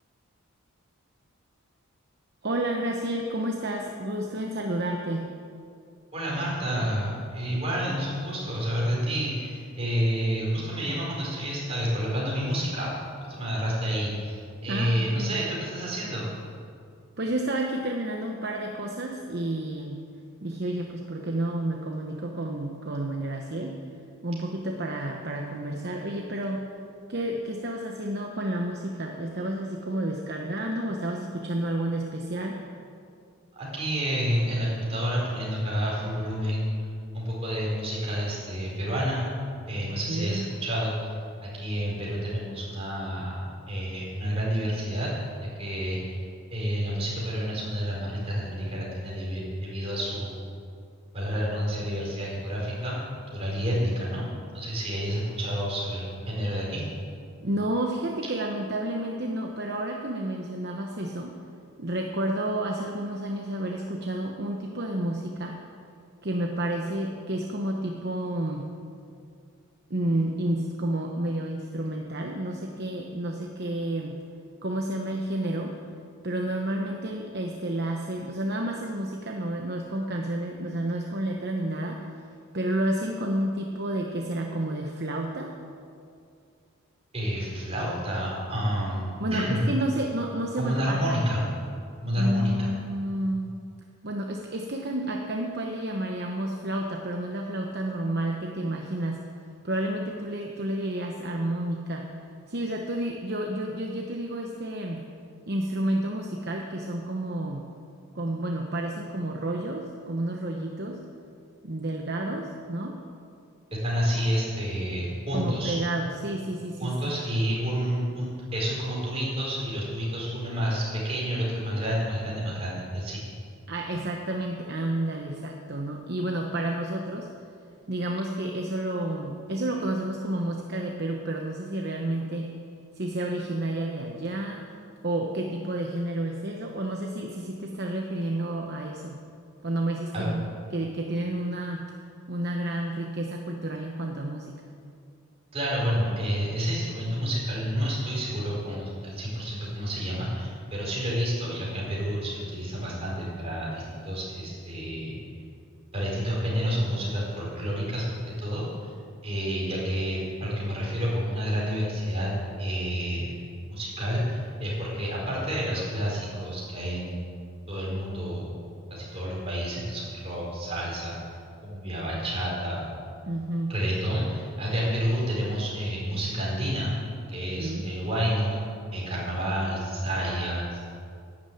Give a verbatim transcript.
Hola, Graciel, ¿cómo estás? Gusto en saludarte. Hola Marta, Eh, igual es un gusto saber de ti. Eh, justo me llamas cuando estoy esta, colocando mi música, justo me agarraste ahí. Ah, Eh, no sé, ¿tú qué estás haciendo? pues yo estaba aquí terminando un par de cosas y dije, oye, pues ¿por qué no me comunico con, con Graciel? Un poquito para, para conversar. Oye, pero ¿qué, qué estabas haciendo con la música? ¿Estabas así como descargando o estabas escuchando algo en especial? Aquí en, en la computadora poniendo acá a full volumen un poco de música este, peruana. Eh, no sé si hayas Sí. escuchado, aquí en Perú tenemos una, eh, una gran diversidad, ya que eh, la música peruana es una de las más ricas de América Latina debi- debido a su, valga la redundancia, diversidad geográfica, cultural y étnica, ¿no? No sé si hayas escuchado sobre algún género de aquí. No, fíjate que lamentablemente no, pero ahora que me mencionabas eso, recuerdo hace algunos años haber escuchado un tipo de música que me parece que es como tipo, mm, ins- como medio instrumental, no sé qué, no sé qué, cómo se llama el género, pero normalmente este, la hacen, o sea, nada más es música, no, no es con canciones, o sea, no es con letra ni nada, pero lo hacen con un tipo de, ¿qué será? Como de flauta. Eh, flauta, am, Bueno, es que no sé, no, no sé, como bueno, una acá, armónica, como una armónica. mm, bueno, es, es que acá, en- acá en mi país le llamaríamos flauta, pero no es la flauta normal que te imaginas. Probablemente tú le, tú le dirías armónica. Sí, o sea, tú di- yo, yo, yo, yo te digo este instrumento musical que son como, como, bueno, parecen como rollos, como unos rollitos delgados, ¿no? Están así, este, Como juntos, pegados, sí, sí, sí, sí, sí. juntos y un, un, eh, son como tubitos y los tubitos, uno es más pequeño, el otro es más grande, más grande, más grande, y así. Ah, exactamente, ándale, exacto, ¿no? Y bueno, para nosotros, digamos que eso lo, eso lo conocemos como música de Perú, pero no sé si realmente si sea originaria de allá o qué tipo de género es eso, o no sé si, si, si te estás refiriendo a eso, cuando me dices que, que, que tienen una, una gran riqueza cultural en cuanto a música. Claro, bueno, eh, ese instrumento musical no estoy seguro cómo, al cien por ciento cómo se llama, pero sí lo he visto y acá en Perú sí lo utilizan bastante para distintos, este, para distintos géneros o músicas folclóricas más que todo, eh, ya que a lo que me refiero con una gran diversidad eh, musical es porque aparte de los clásicos que hay en todo el mundo, casi todos los países que son rock, salsa, cumbia, bachata, Ujú. reggaetón. Acá en Perú tenemos eh, música andina, que es Sí. el huayno, eh, carnaval, sayas.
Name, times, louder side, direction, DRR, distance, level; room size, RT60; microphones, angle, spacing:
voice 1, 2.4-5.3 14.7-15.4 17.2-20.0 20.4-23.7 24.2-26.6 27.1-32.6 40.1-40.4 57.4-61.3 61.8-65.6 66.2-68.7 69.9-74.2 74.6-75.8 76.2-82.0 82.5-85.5 89.2-91.2 92.1-93.5 94.0-99.2 99.6-102.1 102.5-105.0 105.5-107.7 108.1-111.0 111.6-113.0 115.3-117.1 123.7-127.3 127.9-132.5 132.9-134.7 135.0-139.2 139.6-140.4 140.7-141.8 142.3-144.6 173.3-173.7 177.6-177.9, right 1 dB, 50° right, 1 dB, 1.0 m, -30 dB
voice 2, 6.1-12.9 13.3-16.3 33.5-36.9 37.1-39.4 39.7-43.4 43.7-45.1 45.4-46.2 46.5-50.4 51.1-53.0 53.3-54.2 54.5-56.8 87.1-89.7 90.6-91.4 92.0-92.7 113.8-115.8 116.8-123.2 140.1-140.3 145.5-155.2 155.9-158.9 159.2-162.3 162.6-163.3 163.7-167.1 167.7-168.5 168.9-171.2 171.6-172.8 173.7-176.9 177.3-180.8, equal, 25° right, -4 dB, 4.6 m, -29 dB
11.5 x 10.5 x 8.5 m, 2.4 s
head